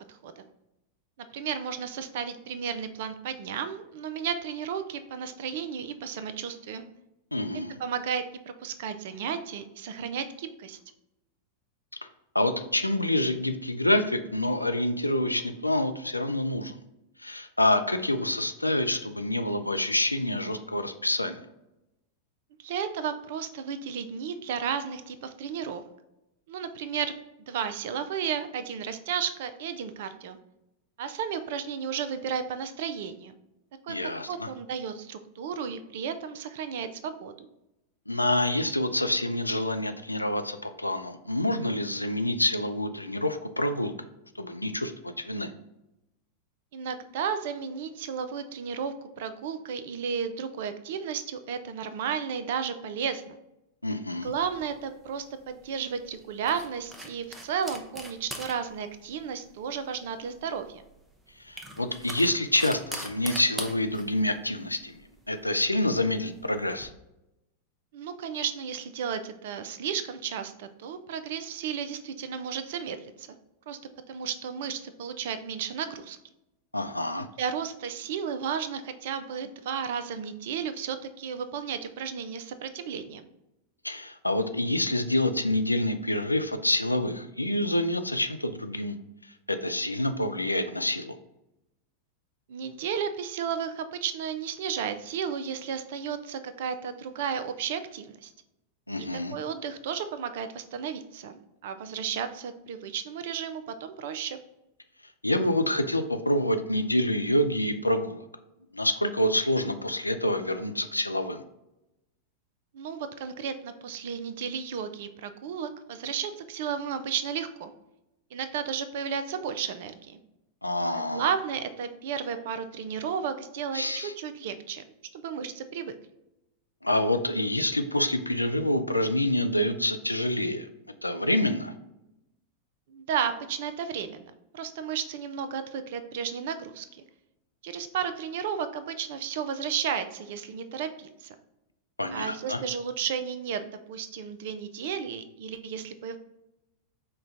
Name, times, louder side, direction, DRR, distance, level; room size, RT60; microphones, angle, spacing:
voice 1, 0.1-0.5 1.3-6.9 7.8-10.8 22.6-25.8 26.5-27.2 27.5-30.4 31.0-33.4 33.8-34.0 34.3-37.5 46.7-53.4 54.2-60.8 67.9-73.3 73.7-73.8 74.1-76.2 77.2-83.2 92.5-98.3 99.0-99.1 99.3-104.4 112.7-117.7 118.3-120.2 121.1-124.8 125.1-125.9 132.9-134.2 134.5-137.0 137.6-141.3 142.1-146.2, right 7 dB, 55° right, 10 dB, 0.4 m, -33 dB
voice 2, 7.3-7.8 12.3-16.8 17.2-21.4 33.9-34.5 38.1-43.9 44.4-45.5 53.8-54.3 61.4-65.0 65.3-66.9 76.7-77.3 83.8-89.0 89.5-91.2 98.9-99.4 105.2-108.2 108.7-111.4 120.6-121.2 123.7-124.1 126.8-130.7 131.0-131.7 142.0-142.6, left 1 dB, 85° left, 7 dB, 0.3 m, -27 dB
sound 1, 54.2-66.9, right 1 dB, 10° right, 0.6 m, -43 dB
4.9 x 2.2 x 3.8 m, 0.90 s
figure-of-eight pair, 90°, 0 cm